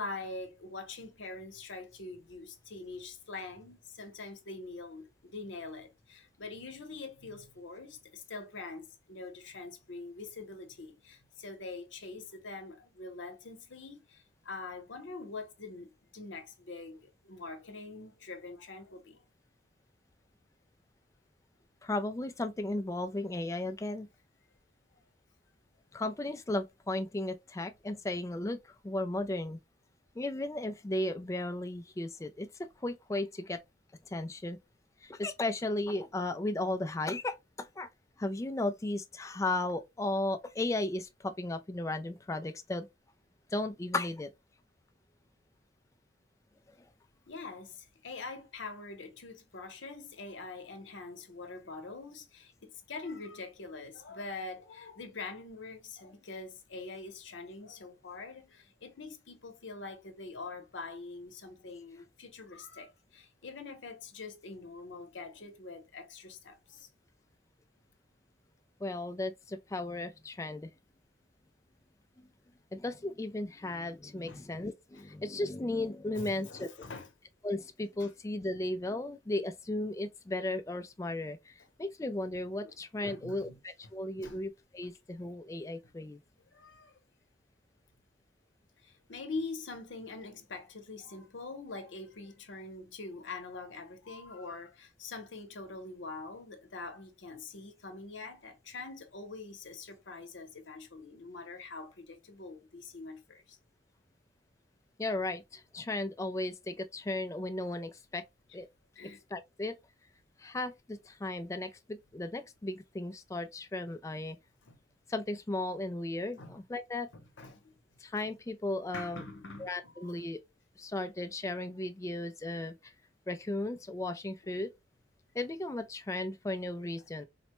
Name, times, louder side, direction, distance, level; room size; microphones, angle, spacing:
voice 1, 0.0-19.2 47.3-66.9 74.3-74.4 76.1-77.1 78.0-78.1 82.6-82.7 83.1-83.6 84.2-84.4 86.5-87.0 88.8-103.6 109.0-109.2 114.6-114.8 116.4-116.6 117.1-117.8 118.9-120.5, left 3 dB, 80° left, 0.8 m, -44 dB
voice 2, 21.8-24.1 25.9-29.6 30.2-32.5 32.8-33.6 34.1-34.6 35.0-37.9 38.2-42.9 43.5-44.3 68.8-70.7 72.2-72.3 72.7-76.7 77.4-86.2 105.0-108.2 108.5-108.7 109.3-109.8 110.4-114.4 115.1-117.1 118.0-119.2 119.6-120.4 120.8-122.9 123.3-124.7 125.3-127.2, left 2 dB, 15° left, 0.3 m, -35 dB
4.0 x 2.1 x 2.9 m
head